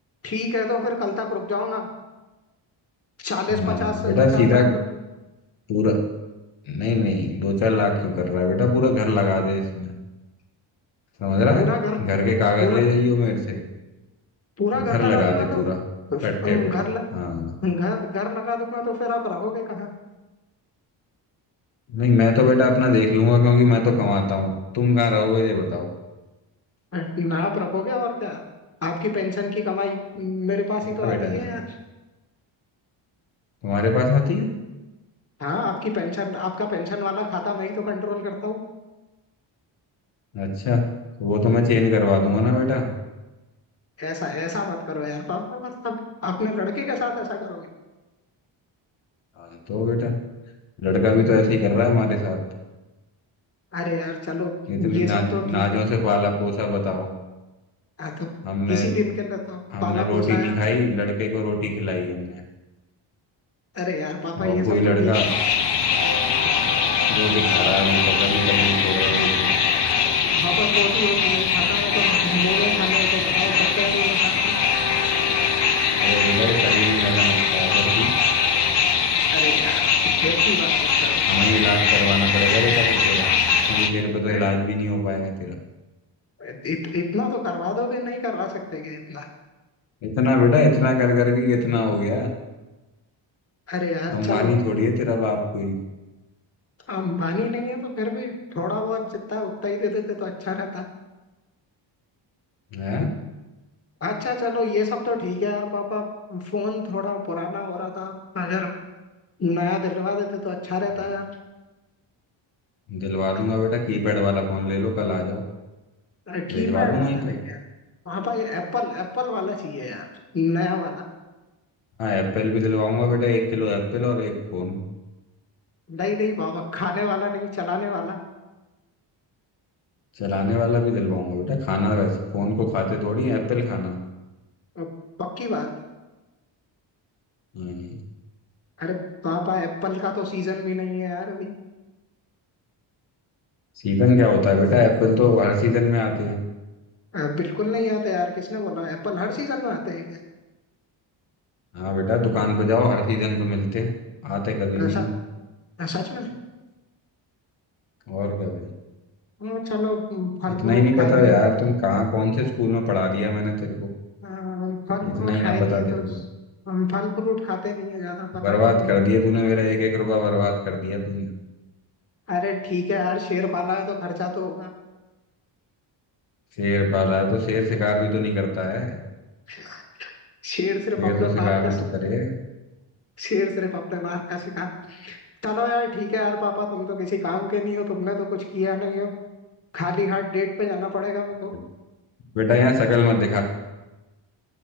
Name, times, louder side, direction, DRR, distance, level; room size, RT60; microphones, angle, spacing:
voice 1, 0.2-1.9 3.2-4.8 11.6-12.0 12.6-12.8 14.6-15.6 16.1-17.0 17.6-19.9 26.9-28.4 28.8-31.6 35.4-38.6 44.0-45.9 46.2-47.7 53.7-55.8 58.0-58.3 58.7-60.8 63.7-65.2 70.3-74.6 79.3-81.2 84.3-84.4 86.4-89.3 93.7-94.5 96.9-100.8 104.0-108.7 109.4-111.2 116.3-117.6 118.1-120.0 120.3-121.0 125.9-128.2 134.8-134.9 135.2-135.7 138.8-141.5 147.1-150.2 154.7-155.1 155.8-156.3 159.4-161.7 164.2-166.1 166.7-169.1 172.3-174.7 179.5-180.1 180.4-181.8 183.2-189.1 189.7-191.5, left 4 dB, 30° left, 3 dB, 2.2 m, -27 dB
voice 2, 3.5-4.7 5.7-6.0 6.7-9.9 11.2-11.7 12.0-13.6 14.7-15.8 16.2-16.8 17.1-17.6 21.9-25.9 31.0-31.5 33.6-34.5 40.3-40.9 41.2-42.9 49.4-50.2 50.8-52.4 54.7-57.1 58.4-58.9 59.7-62.4 64.4-65.3 67.1-69.5 75.9-78.1 81.3-83.3 83.7-85.5 90.0-92.3 94.1-95.8 102.7-103.1 112.9-115.4 116.5-117.4 122.0-124.8 130.2-133.9 137.5-138.0 143.8-146.4 151.7-153.9 154.2-155.1 158.1-158.7 160.5-163.9 165.0-166.2 168.4-171.3 176.6-179.0 181.0-182.3 192.3-193.4, left 3 dB, 85° left, 2 dB, 2.1 m, -22 dB
sound 1, 65.1-83.9, left 7 dB, 60° left, 1.3 m, -21 dB
18.5 x 6.9 x 6.6 m, 1.1 s
cardioid pair, 125°, 47 cm